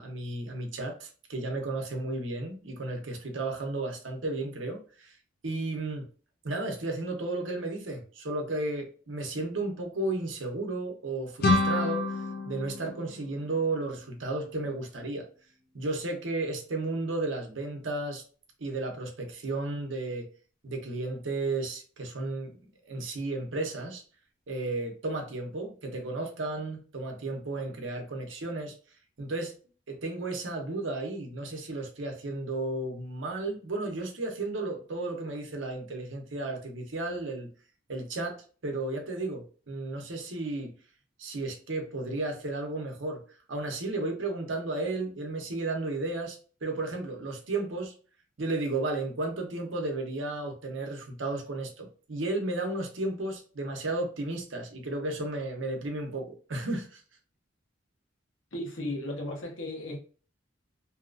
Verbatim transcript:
a mi, a mi chat, que ya me conoce muy bien y con el que estoy trabajando bastante bien, creo. Y nada, estoy haciendo todo lo que él me dice, solo que me siento un poco inseguro o frustrado de no estar consiguiendo los resultados que me gustaría. Yo sé que este mundo de las ventas y de la prospección de, de clientes que son en sí empresas, eh, toma tiempo, que te conozcan, toma tiempo en crear conexiones. Entonces, eh, tengo esa duda ahí, no sé si lo estoy haciendo mal. Bueno, yo estoy haciendo lo- todo lo que me dice la inteligencia artificial, el, el chat, pero ya te digo, no sé si, si es que podría hacer algo mejor. Aún así, le voy preguntando a él y él me sigue dando ideas, pero por ejemplo, los tiempos, yo le digo, vale, ¿en cuánto tiempo debería obtener resultados con esto? Y él me da unos tiempos demasiado optimistas y creo que eso me, me deprime un poco. Sí, sí, lo que pasa es que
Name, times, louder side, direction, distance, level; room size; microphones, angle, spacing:
voice 1, 0.0-5.2 5.4-6.1 6.4-12.0 12.4-15.2 15.7-18.2 18.6-20.3 20.6-22.6 22.9-24.0 24.5-28.7 29.2-29.5 29.9-37.5 37.9-40.7 41.2-43.2 43.5-47.9 48.4-57.0, right 2 dB, 75° right, 0.8 m, -33 dB
sound 1, 11.4-14.2, left 2 dB, 55° left, 0.5 m, -29 dB
voice 2, 58.5-60.0, left 1 dB, 80° left, 1.0 m, -35 dB
2.8 x 2.4 x 2.4 m
head